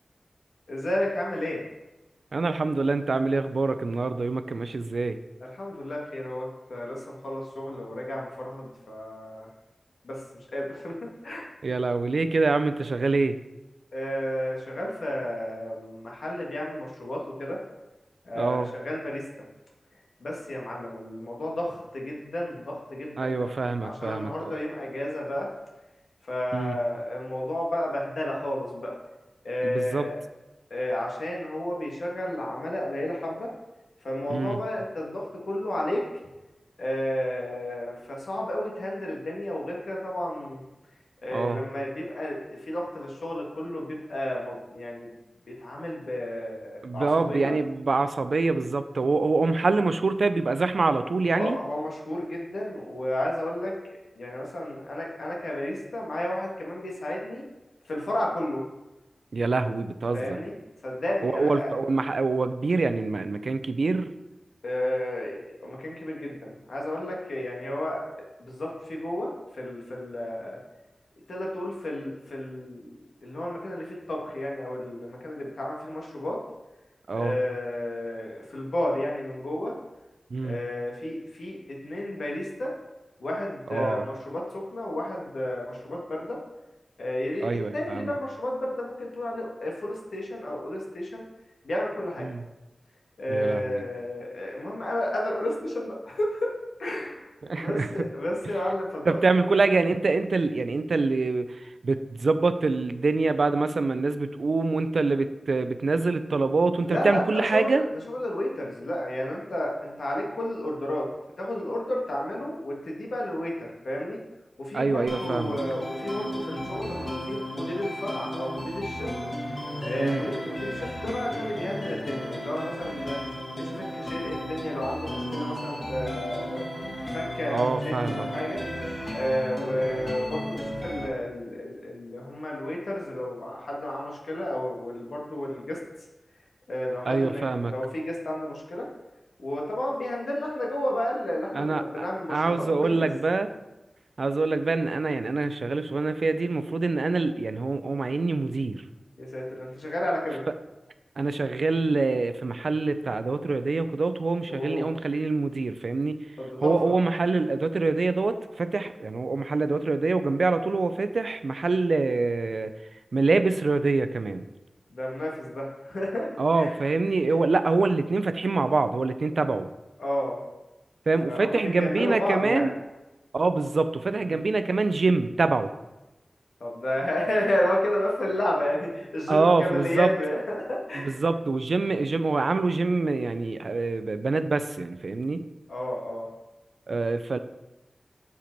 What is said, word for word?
ازيك عامل ايه؟ انا الحمد لله. انت عامل ايه؟ اخبارك النهارده؟ يومك كان ماشي ازاي؟ الحمد لله بخير اهوت، لسه مخلص شغل وراجع مفرهد ف بس مش قادر. يا لهوي، ليه كده يا عم؟ انت شغال ايه؟ آه، شغال في محل بيعمل مشروبات وكده. آه، اه. شغال باريستا. بس يا معلم الموضوع ضغط جدا ضغط جدا ايوه، يعني فاهمك عشان فاهمك النهارده اه. يوم اجازة بقى. امم. فالموضوع بقى بهدلة خالص بقى. آه، بالظبط. آه، عشان هو بيشغل عمالة قليلة حبة. فالموضوع امم. بقى انت الضغط كله عليك. آه، فصعب قوي تهندل الدنيا، وغير كده طبعا آه، اه. لما بيبقى في ضغط في الشغل كله بيبقى مض- يعني بيتعامل ب- ب- اه ب- بعصبية. يعني بعصبيه بالظبط. هو هو محل مشهور طيب بيبقى زحمه على طول اه، يعني؟ هو مشهور جدا، وعايز اقول لك يعني مثلا انا انا كباريستا معايا واحد كمان بيساعدني في الفرع كله. يا لهوي، بتهزر. فاهمني هو صدقني هو الف- انا. هو المح... هو كبير يعني الم- المكان كبير؟ آه، مكان كبير جدا، عايز اقول لك يعني هو بالظبط في جوه في ال في ال تقدر تقول في ال في ال اللي هو المكان اللي فيه الطبخ يعني، او المكان اللي بيتعمل فيه المشروبات. اه. آه، في البار يعني من جوه. امم. آه، في في اتنين باريستا، واحد آه، اه. مشروبات سخنة وواحد آه، مشروبات باردة. آه، يعني ايوه ايوه التاني اللي بقى فاهمك. مشروبات باردة ممكن تقول عليه فول ستيشن او اول ستيشن، بيعمل كل حاجة. امم. يا لهوي. آه، المهم انا انا الاول ستيشن بقى. بس بس يا معلم انت فالضغط بتعمل كل حاجه يعني؟ انت انت ال- يعني انت اللي بتظبط الدنيا بعد مثلا ما الناس بتقوم، وانت اللي بت بتنزل الطلبات، وانت لا بتعمل لا، ده كل شغل ده حاجه؟ شغل الويترز. لا يعني انت انت عليك كل الاوردرات، بتاخد الاوردر تعمله وتديه بقى للويتر، فاهمني. وفي ايوه ايوه برضو فاهمك. وفي برضو في الشغل في مدير الفرع او مدير الشفت. آه، امم. مدير مدير الشفت ده بقى ده اللي بيهندل الدنيا، اللي هو مثلا بيشوف الكاشير ايه الدنيا، لو عنده مشكلة مثلا في فك اه كاشير او فاهمك. حاجة. آه، وبرضه بيشوف ال- ال- ال- اللي هم الويترز لو حد معاه مشكلة، او برضه الجيستس. لو حد ايوه من لو فاهمك. في جيست عنده مشكلة. وطبعا بيهندلنا احنا جوه بقى اللي احنا بن- انا بنعمل عاوز مشروبات اقول لك للناس. بقى عاوز اقول لك بقى ان انا يعني انا شغال الشغلانه اللي فيها دي، المفروض ان انا ال- يعني هو هو معيني مدير. يا ساتر، انت شغال على كده. انا شغال آه، في محل بتاع ادوات رياضيه وكده، وهو مشغلني او اوه. مخليني المدير، فاهمني؟ طب ده هو تحفة. هو محل الادوات الرياضيه دوت فاتح، يعني هو هو محل ادوات رياضيه، وجنبيه على طول هو فاتح محل آه، ملابس رياضيه كمان. ده منافس ده. اه فاهمني. هو لا، هو الاتنين فاتحين مع بعض، هو الاتنين تبعه. اه، فاهم؟ وفاتح فهم بيكملوا جنبينا بعض يعني. كمان. اه بالظبط، وفاتح جنبينا كمان جيم تبعه. طب ده هو كده بقفل اللعبة يعني، الجيم اه بكمالياته بالظبط. يعني. بالظبط. والجيم الجيم هو عامله جيم يعني آه، بنات بس، يعني فاهمني؟ اه اه. آه،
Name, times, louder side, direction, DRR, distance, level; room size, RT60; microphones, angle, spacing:
voice 1, 0.7-1.6 5.4-9.5 10.0-11.5 13.9-17.6 18.2-19.3 20.2-25.5 26.2-29.0 29.4-30.2 30.7-33.5 34.0-36.0 36.8-40.6 41.2-45.1 45.5-47.5 51.3-53.7 54.2-57.4 57.9-58.6 60.1-60.5 60.8-61.7 64.6-68.0 68.4-70.6 71.3-72.9 73.2-76.4 77.1-79.7 80.4-82.7 83.2-86.4 87.0-87.5 87.7-91.2 91.6-92.3 93.2-96.5 96.8-99.5 106.8-111.1 111.4-114.2 114.6-119.1 119.9-123.2 123.6-126.6 127.0-128.6 129.1-135.8 136.7-138.9 139.4-143.1 149.2-150.4 154.5-154.8 156.4-156.7 164.9-166.7 170.0-170.4 171.2-172.7 174.3-174.4 176.6-181.0 185.7-186.3, left 1 dB, 85° left, -2 dB, 1.6 m, -31 dB
voice 2, 2.3-5.2 11.6-13.4 18.4-18.7 23.2-24.5 26.5-26.8 29.6-30.1 34.3-34.6 41.3-41.6 46.8-51.6 59.3-60.4 61.2-64.1 77.1-77.4 80.3-80.6 83.7-84.0 87.4-88.2 92.2-92.4 93.3-93.8 97.4-97.9 99.1-107.9 114.7-115.6 120.0-120.2 127.5-128.3 137.1-137.7 141.5-143.5 144.2-148.8 151.2-156.2 156.6-162.7 163.1-164.4 166.4-169.7 171.1-172.7 173.3-175.7 179.3-180.1 180.9-185.4 186.9-187.4, right 3 dB, 75° right, 11 dB, 0.4 m, -25 dB
sound 1, 115.1-131.1, equal, 40° left, 1.5 m, -34 dB
6.9 x 4.9 x 4.5 m, 1.0 s
wide cardioid pair, 70°, 0 cm